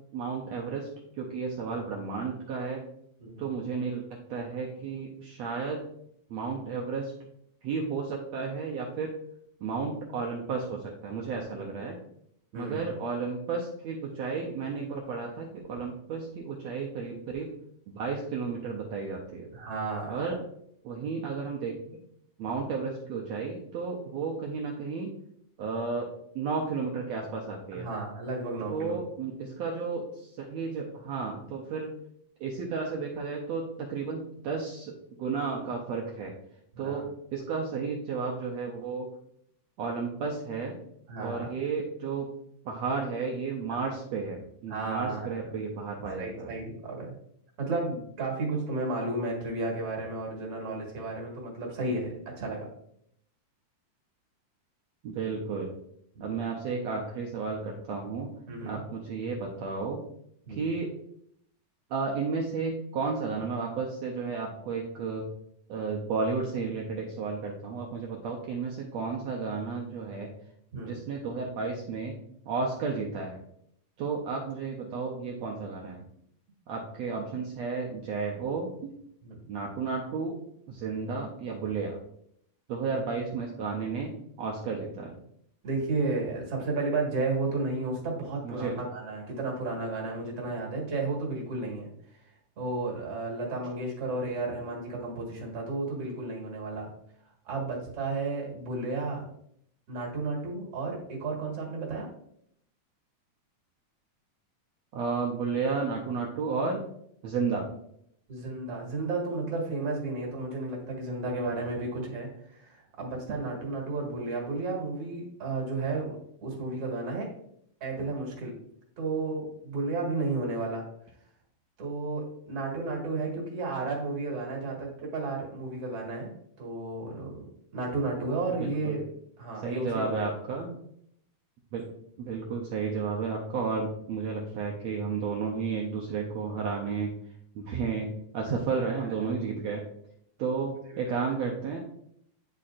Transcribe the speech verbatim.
Mount Everest क्योंकि ये सवाल ब्रह्मांड का है, तो मुझे नहीं लगता है कि शायद माउंट एवरेस्ट भी हो सकता है या फिर माउंट ओलंपस हो सकता है, मुझे ऐसा लग रहा है। मगर हुँ। ओलंपस की ऊँचाई मैंने एक बार पढ़ा था कि ओलंपस की ऊँचाई करीब-करीब बाईस किलोमीटर बताई जाती है। हाँ। और वहीं अगर हम देखें माउंट एवरेस्ट की ऊँचाई तो वो कहीं न कहीं अ, नौ किलोमीटर के आस-पास आती है। हाँ, लगभग नौ तो किलो। उम, इसका जो सही ज हाँ, तो फिर इसी तरह से देखा जाए तो तकरीबन दस गुना का फ़र्क है। तो हाँ, इसका सही जवाब जो है वो ओलंपस है और हाँ, ये जो पहाड़ है ये मार्स पे है। मार्स हाँ, ग्रह पे ये पहाड़ पाया सही जाता है। सही जवाब है। मतलब काफ़ी कुछ तुम्हें मालूम है ट्रिविया के बारे में और जनरल नॉलेज के बारे में, तो मतलब सही है, अच्छा लगा। बिल्कुल। अब मैं आपसे एक आखिरी सवाल करता हूँ। हुँ, आप मुझे ये बताओ कि हुँ, अ, इनमें से कौन-सा गाना मैं वापस से जो है आपको एक अ, बॉलीवुड से रिलेटेड एक सवाल करता हूँ। आप मुझे बताओ कि इनमें से कौन-सा गाना जो है हुँ। जिसने दो हज़ार बाईस में ऑस्कर जीता है? तो आप मुझे ये बताओ ये कौन-सा गाना है? आपके ऑप्शंस है जय हो, नाटू नाटू, ज़िंदा या बुलेया। दो हज़ार बाईस में इस गाने ने ऑस्कर जीता है। देखिए, सबसे पहली बात, जय हो तो नहीं हो सकता, बहुत मुझे पुराना गाना है। कितना पुराना गाना है, मुझे इतना याद है। जय हो तो बिल्कुल नहीं है। और अ, लता मंगेशकर और ए आर रहमान जी का कंपोजिशन था, तो वो तो बिल्कुल नहीं होने वाला। अब बचता है बुलिया, नाटू नाटू, और एक और कौन सा आपने बताया? अ, बुलेया, नाटू नाटू और जिंदा। जिंदा। जिंदा तो मतलब फेमस भी नहीं है, तो मुझे नहीं लगता कि जिंदा के बारे में भी कुछ है। अब बचता है नाटू नाटू और बुलिया। बुलिया मूवी जो है, उस मूवी का गाना है ए दिल है मुश्किल। तो बुलिया भी नहीं होने वाला। तो नाटू नाटू है, क्योंकि ये आर आर मूवी का गाना है, जहाँ तक ट्रिपल आर मूवी का गाना है। तो नाटू नाटू है, और ये, बिल्कुल हाँ, ये सही उसी जवाब है मूवी का आपका। बिल, बिल्कुल सही जवाब है आपका और मुझे लगता है कि हम दोनों ही एक दूसरे को हराने में असफल रहे, हम दोनों ही जीत गए। तो मुझे भी एक लगता काम है। करते हैं,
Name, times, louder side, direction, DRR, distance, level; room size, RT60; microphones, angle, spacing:
voice 1, 0.1-0.9 1.2-2.8 3.4-5.8 6.3-7.1 7.6-9.1 9.6-12.0 12.5-17.5 17.9-19.5 20.1-20.4 20.8-22.0 22.4-25.1 25.6-27.9 28.7-31.9 32.4-34.9 35.2-36.3 36.8-37.1 37.3-39.1 39.8-40.8 41.2-42.3 42.7-46.6 55.0-55.8 56.2-58.3 58.7-60.0 60.5-60.9 61.9-65.3 65.7-70.3 70.9-72.2 72.5-73.4 74.0-76.1 76.7-78.9 79.5-80.4 80.7-82.0 82.7-84.1 84.4-85.2 88.4-88.8 104.9-106.8 107.2-107.7 128.6-129.0 129.6-130.7 131.7-131.9 132.2-137.1 137.6-139.8 140.4-141.8, right 5 dB, 75° right, -1 dB, 1.6 m, -32 dB
voice 2, 12.5-12.8 19.5-20.4 27.7-29.0 36.7-37.0 41.1-41.5 43.7-43.9 44.7-45.5 46.2-47.1 47.6-52.7 56.1-56.3 58.5-58.8 60.5-60.7 70.7-71.0 79.2-79.4 85.6-91.9 92.6-96.9 97.5-99.3 99.9-102.1 108.3-117.3 117.8-118.5 119.0-120.8 121.8-126.3 126.6-129.1 129.4-130.2 138.5-138.6 140.9-141.0, right 3 dB, 50° right, -1 dB, 2.4 m, -33 dB
10.5 x 4.2 x 2.5 m, 0.70 s
omnidirectional pair, 3.8 m